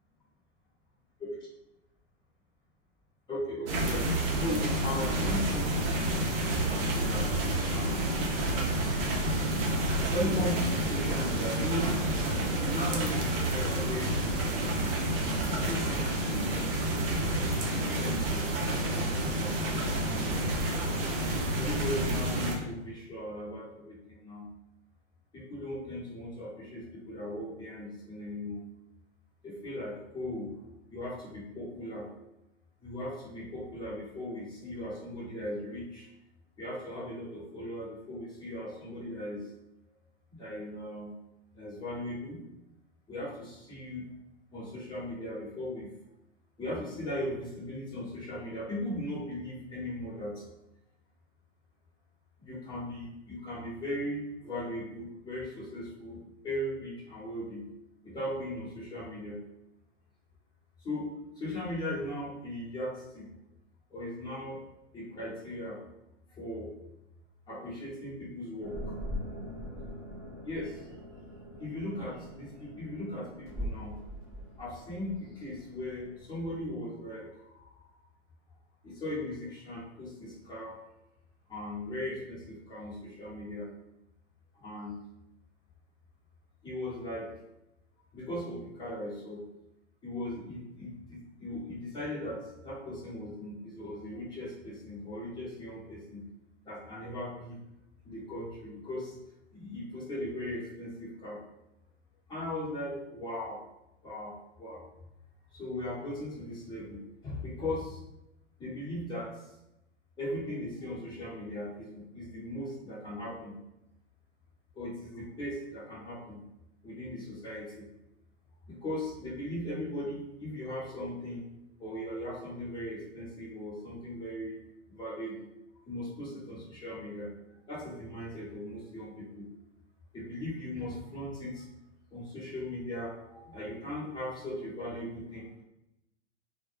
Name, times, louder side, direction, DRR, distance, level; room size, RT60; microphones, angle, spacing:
voice 1, 3.3-4.1 4.3-7.3 7.7-8.3 9.5-11.9 12.6-14.1 15.3-16.5 17.7-20.9 21.6-24.5 25.3-28.6 29.4-30.5 30.9-32.1 32.8-36.1 36.6-39.4 40.3-41.1 41.5-42.4 43.1-44.0 44.5-45.9 46.6-50.4 52.4-57.6 58.0-59.4 60.8-61.1 61.3-63.3 63.9-64.6 64.9-65.8 66.4-66.7 67.5-68.8 70.4-70.8 71.6-74.0 74.6-77.9 78.8-80.7 81.5-83.7 84.5-85.0 86.6-87.3 88.1-89.4 90.0-96.2 96.6-97.6 98.0-99.2 99.5-101.4 102.3-103.6 104.0-104.8 105.5-108.0 108.6-109.5 110.2-113.6 114.7-116.4 116.8-117.9 118.7-121.4 121.8-124.6 124.9-125.5 125.9-127.3 127.7-129.5 130.1-131.7 132.1-135.5, left 1 dB, 10° left, -7 dB, 1.0 m, -38 dB
Spring Rainstorm, 3.7-22.5, right 1 dB, 50° right, 0.6 m, -29 dB
sound 1, 68.6-76.6, equal, 10° right, 0.5 m, -42 dB
2.2 x 2.1 x 3.1 m, 0.87 s
hypercardioid pair, 120°, 38 cm